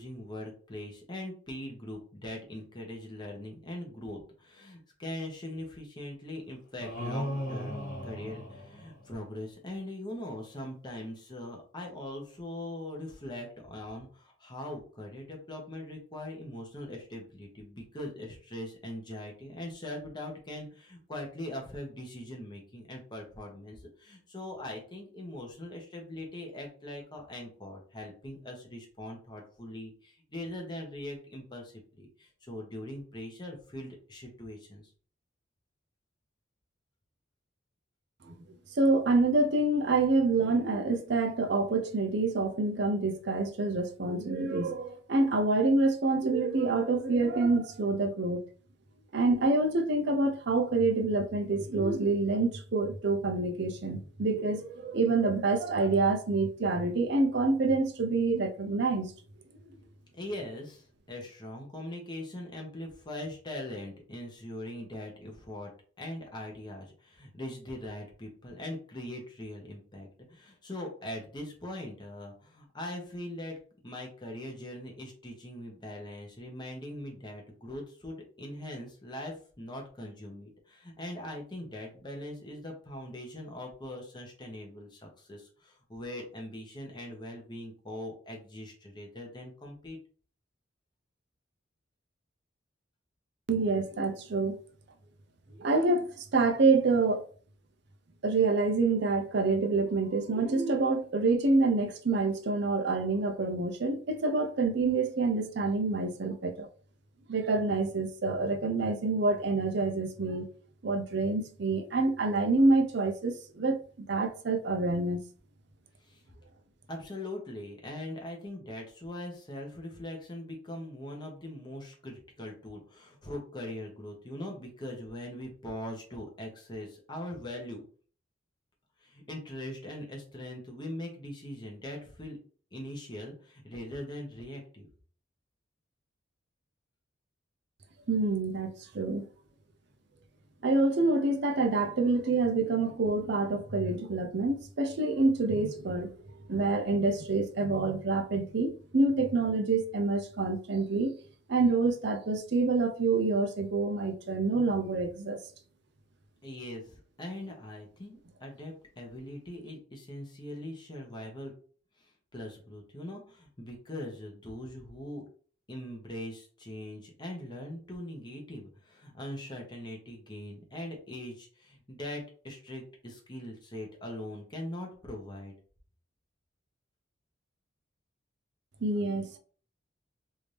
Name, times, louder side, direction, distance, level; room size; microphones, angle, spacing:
voice 1, 0.0-34.9 60.1-65.7 66.0-73.6 73.8-90.0 116.1-116.2 116.9-127.8 129.0-132.4 132.7-134.9 156.4-161.5 162.0-165.2 165.7-175.5, left 1 dB, 25° left, 0.9 m, -41 dB
sound 1, 6.8-9.3, left 1 dB, 45° left, 1.4 m, -36 dB
voice 2, 38.8-48.4 49.1-59.1 93.5-94.6 95.6-97.2 98.2-106.7 107.3-110.5 110.8-115.2 138.1-139.3 140.6-146.1 146.5-151.1 151.5-155.4 178.8-179.4, right 3 dB, 60° right, 0.6 m, -27 dB
3.4 x 2.7 x 3.2 m
head